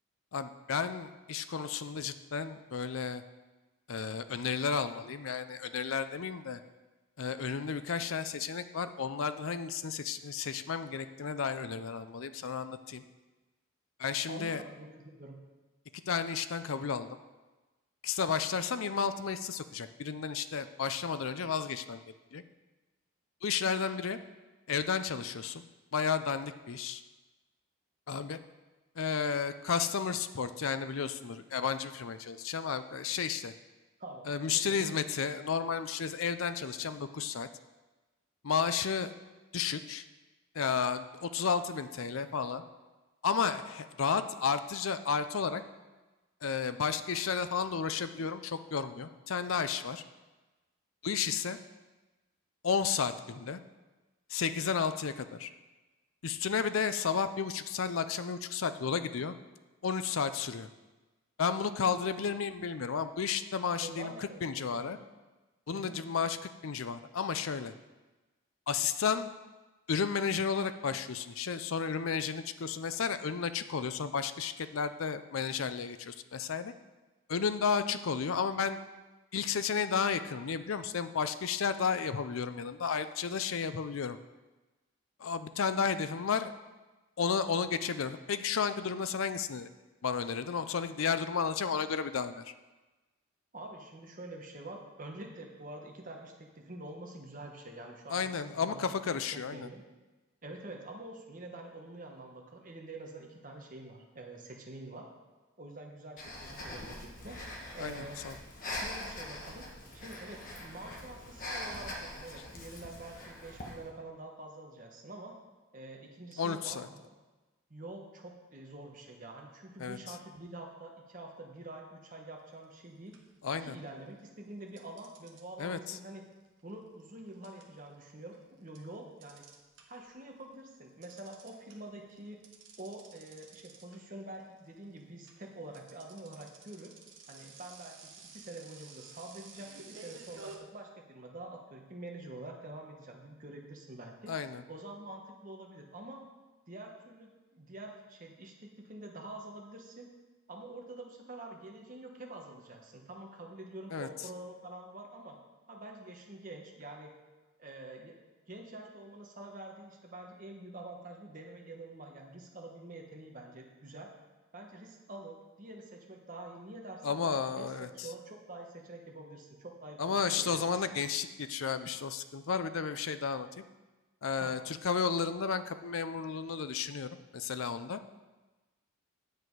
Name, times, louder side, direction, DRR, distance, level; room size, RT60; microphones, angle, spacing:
voice 1, 0.3-3.2 3.9-6.6 7.2-13.0 14.0-14.6 16.1-17.1 18.0-22.0 22.3-22.4 23.4-24.2 24.7-25.6 25.9-27.0 28.1-28.4 29.0-33.5 34.3-37.5 38.4-39.1 39.5-40.0 40.5-42.6 43.2-45.6 46.4-50.0 51.0-51.6 52.6-53.6 54.3-55.5 56.2-59.3 59.8-60.7 61.4-64.1 64.4-65.0 65.7-66.4 66.6-67.7 68.7-69.3 69.9-76.7 77.3-78.8 79.3-84.2 85.2-86.5 87.2-89.7 90.0-92.5 98.1-99.7 107.8-108.3 116.4-116.9 119.8-120.0 123.4-123.8 125.6-126.0 144.3-144.6 153.9-154.1 167.0-168.1 170.0-173.6 174.2-178.0, left 6 dB, 75° left, 12 dB, 0.5 m, -32 dB
voice 2, 14.2-15.4 34.0-34.9 63.8-65.0 65.7-66.0 93.5-99.8 100.4-105.1 105.6-107.4 107.7-108.2 108.6-109.7 109.9-115.3 115.7-117.0 117.7-123.1 123.6-126.2 126.6-129.5 129.9-132.4 132.8-136.9 137.3-144.3 144.7-146.2 146.7-150.1 150.5-155.4 155.7-157.1 157.6-158.2 158.5-164.1 164.5-170.8 174.4-174.6, right 2 dB, 40° right, 1 dB, 1.2 m, -47 dB
Breathing, 106.2-113.8, left 1 dB, 40° left, 1.4 m, -43 dB
sound 1, 122.6-122.8 123.1-124.1 124.8-130.1 130.4-140.6, right 4 dB, 60° right, 1.2 m, -53 dB
9.4 x 7.8 x 4.7 m, 1.2 s
head